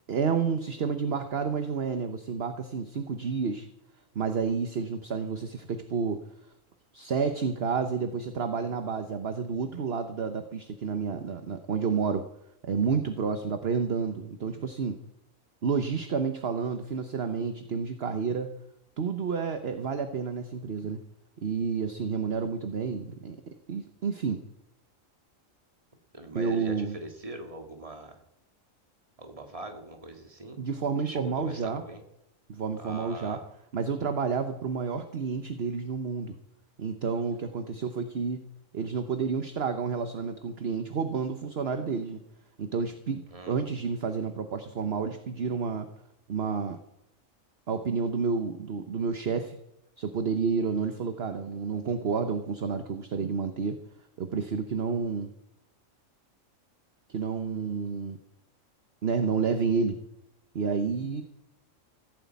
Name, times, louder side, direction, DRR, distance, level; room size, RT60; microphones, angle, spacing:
voice 1, 0.1-3.7 4.1-6.2 6.9-12.3 12.6-15.0 15.6-18.5 19.0-21.0 21.4-24.4 26.3-26.9 30.6-31.8 32.5-33.4 33.7-36.3 36.8-38.4 38.7-42.2 42.6-45.9 46.3-46.8 47.7-49.6 50.0-53.8 54.2-55.3 57.1-58.2 59.0-60.0 60.5-61.2, right 5 dB, 50° right, 8 dB, 1.2 m, -30 dB
voice 2, 26.1-28.2 29.2-30.6 31.0-32.0 32.8-33.4 43.3-43.6, right 1 dB, 25° right, 4 dB, 2.2 m, -41 dB
15.5 x 9.5 x 8.3 m, 0.83 s
omnidirectional pair, 1.4 m